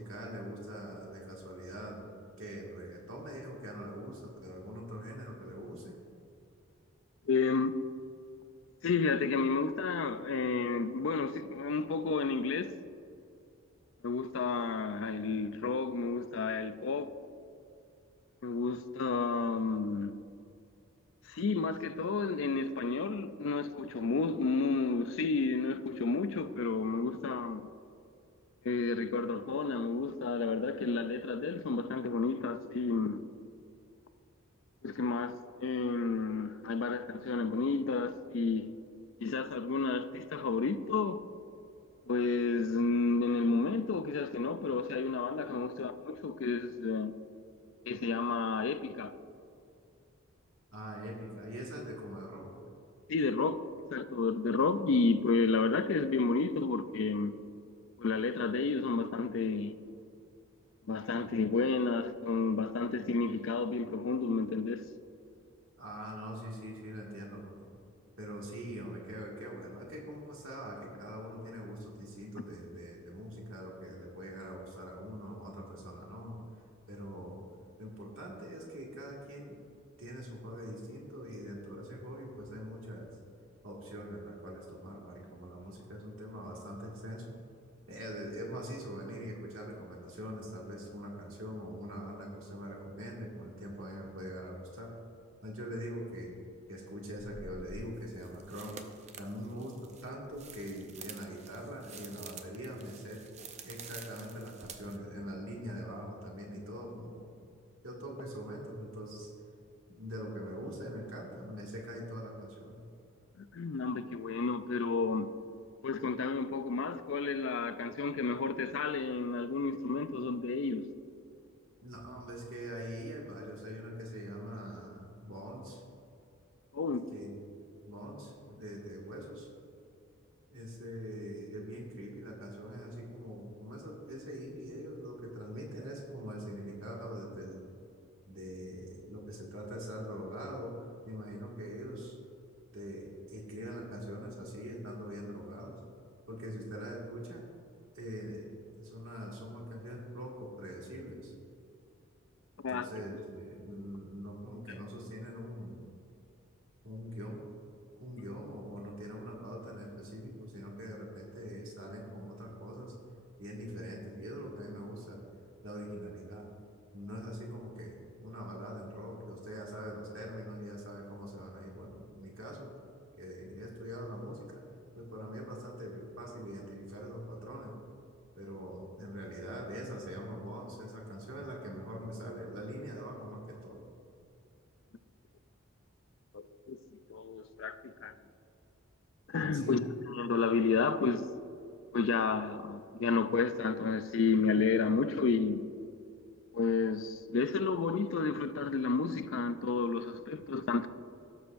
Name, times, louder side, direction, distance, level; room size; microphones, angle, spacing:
voice 1, 0.0-2.1 2.4-5.9 50.7-52.5 65.8-67.7 68.2-76.4 76.9-77.4 77.8-79.6 80.0-83.1 83.6-87.3 87.9-94.9 95.4-96.3 96.7-98.8 99.2-103.3 103.6-107.2 107.8-109.3 109.9-112.8 121.8-125.8 127.1-127.4 127.9-129.5 130.5-137.6 138.3-140.8 141.0-142.2 142.7-145.8 146.3-147.4 147.9-151.3 152.7-155.9 156.8-157.4 158.0-162.9 163.4-165.2 165.6-166.5 166.9-172.7 173.2-174.6 175.0-177.7 178.4-183.8 189.5-189.8, equal, 75° right, 2.0 m, -43 dB
voice 2, 7.2-7.7 8.8-12.7 14.0-17.1 18.4-20.1 21.3-27.7 28.6-33.2 34.8-38.7 39.2-41.2 42.1-47.1 47.9-49.1 53.1-53.6 53.9-57.4 58.0-59.7 60.9-64.8 113.4-115.3 115.8-120.9 126.7-127.0 152.6-152.9 186.3-186.8 187.1-188.1 189.3-191.2 191.9-195.6 196.5-200.9, left 4 dB, 65° left, 0.4 m, -31 dB
sound 1, 96.1-96.2 97.1-105.0, right 5 dB, 30° right, 0.5 m, -49 dB
18.0 x 6.4 x 2.6 m
head